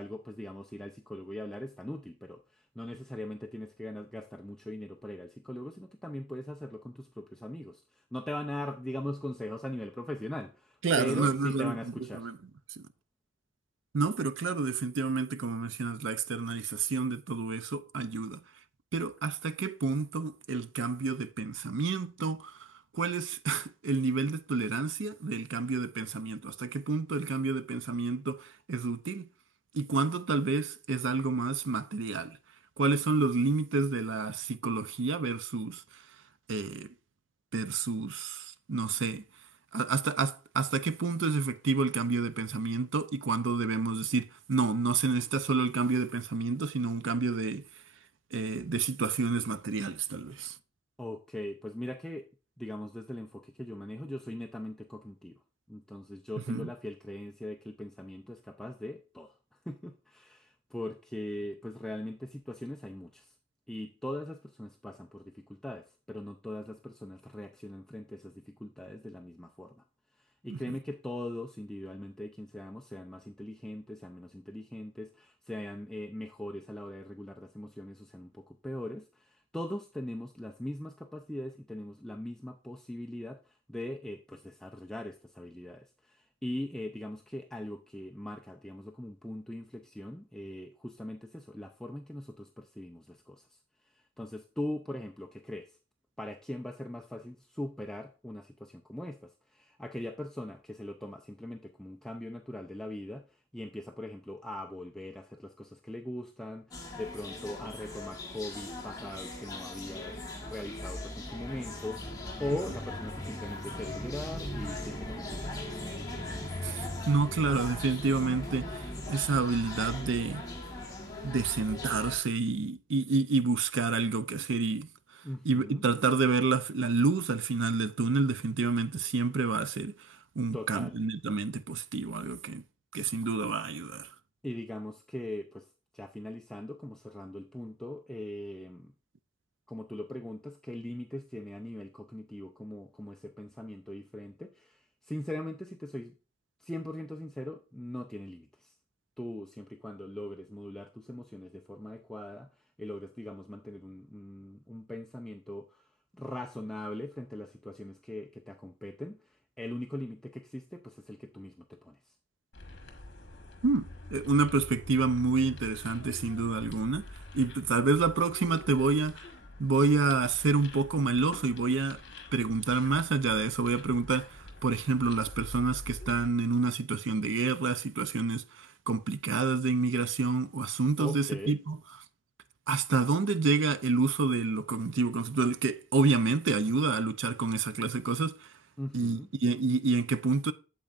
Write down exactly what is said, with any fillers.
algo, pues digamos, ir al psicólogo y hablar es tan útil, pero no necesariamente tienes que ganar- gastar mucho dinero para ir al psicólogo, sino que también puedes hacerlo con tus propios amigos. No te van a dar, digamos, consejos a nivel profesional, Claro, no, pero no es sí lo te van a mismo escuchar. completamente. Sí. No, pero claro, definitivamente, como mencionas, la externalización de todo eso ayuda. Pero ¿hasta qué punto el cambio de pensamiento? ¿Cuál es el nivel de tolerancia del cambio de pensamiento? ¿Hasta qué punto el cambio de pensamiento es útil? ¿Y cuánto tal vez es algo más material? ¿Cuáles son los límites de la psicología versus eh, versus, no sé, a- hasta, hasta, hasta qué punto es efectivo el cambio de pensamiento y cuándo debemos decir, no, no se necesita solo el cambio de pensamiento, sino un cambio de, eh, de situaciones materiales, tal vez. Ok, pues mira que, digamos, desde el enfoque que yo manejo, yo soy netamente cognitivo. Entonces yo tengo Ujú. la fiel creencia de que el pensamiento es capaz de todo. Porque, pues realmente situaciones hay muchas. Y todas las personas pasan por dificultades, pero no todas las personas reaccionan frente a esas dificultades de la misma forma. Y Ujú. créeme que todos, individualmente de quien seamos, sean más inteligentes, sean menos inteligentes, sean eh, mejores a la hora de regular las emociones o sean un poco peores, todos tenemos las mismas capacidades y tenemos la misma posibilidad de eh, pues desarrollar estas habilidades. Y eh, digamos que algo que marca, digámoslo como un punto de inflexión, eh, justamente es eso, la forma en que nosotros percibimos las cosas. Entonces, tú, por ejemplo, ¿qué crees? ¿Para quién va a ser más fácil superar una situación como estas? Aquella persona que se lo toma simplemente como un cambio natural de la vida y empieza, por ejemplo, a volver a hacer las cosas que le gustan, de pronto a retomar hobbies pasados que no había realizado pues en su momento, o la persona que simplemente quiere llorar y siente como que ya. No, claro, definitivamente esa habilidad de, de sentarse y, y- y- y buscar algo que hacer y, y- y Ujú, tratar de ver la, la luz al final del túnel, definitivamente siempre va a ser un cambio total. netamente positivo, algo que, que sin duda va a ayudar. Y digamos que, pues ya finalizando, como cerrando el punto, eh, como tú lo preguntas, ¿qué límites tiene a nivel cognitivo como, como ese pensamiento diferente? Sinceramente, si te soy cien por ciento sincero, no tiene límites. Tú, siempre y cuando logres modular tus emociones de forma adecuada y logres, digamos, mantener un, un- un pensamiento razonable frente a las situaciones que, que te acompeten, el único límite que existe, pues es el que tú mismo te pones. Mm, eh, Una perspectiva muy interesante, sin duda alguna. Y p- tal vez la próxima te voy a, voy a ser un poco maloso y voy a preguntar más allá de eso. Voy a preguntar, por ejemplo, las personas que están en una situación de guerra, situaciones complicadas de inmigración o asuntos de Ok, ese tipo. ¿Hasta dónde llega el uso de lo cognitivo conceptual? Que obviamente ayuda a luchar con esa clase de cosas. ¿Y, ujú. y, y- y en qué punto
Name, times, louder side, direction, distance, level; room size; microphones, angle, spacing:
voice 1, 0.0-12.3 51.0-52.3 52.6-55.4 55.7-63.4 63.7-69.8 70.2-93.6 93.8-95.8 96.2-115.7 125.2-125.8 130.5-131.0 134.4-135.7 135.9-138.9 139.7-146.1 146.6-148.7 149.2-155.9 156.1-162.2 181.0-181.6 188.8-189.3, left 1 dB, 5° left, 0.4 m, -41 dB
voice 2, 10.8-11.8 12.1-12.4 13.9-18.4 18.9-22.6 22.9-29.3 29.7-32.4 32.8-35.8 36.5-36.9 37.5-39.2 39.7-47.6 48.3-50.5 56.5-56.7 70.5-70.6 116.6-118.7 119.1-120.4 121.2-124.9 125.4-129.9 130.4-132.6 132.9-134.1 163.6-167.1 167.3-169.2 169.6-172.0 172.3-181.8 182.7-188.5 188.9-190.5, right 4 dB, 80° right, 0.5 m, -29 dB
sound 1, 106.7-122.2, left 1 dB, 20° left, 1.9 m, -39 dB
sound 2, 162.5-176.3, left 2 dB, 60° left, 1.3 m, -46 dB
8.7 x 7.5 x 2.5 m
head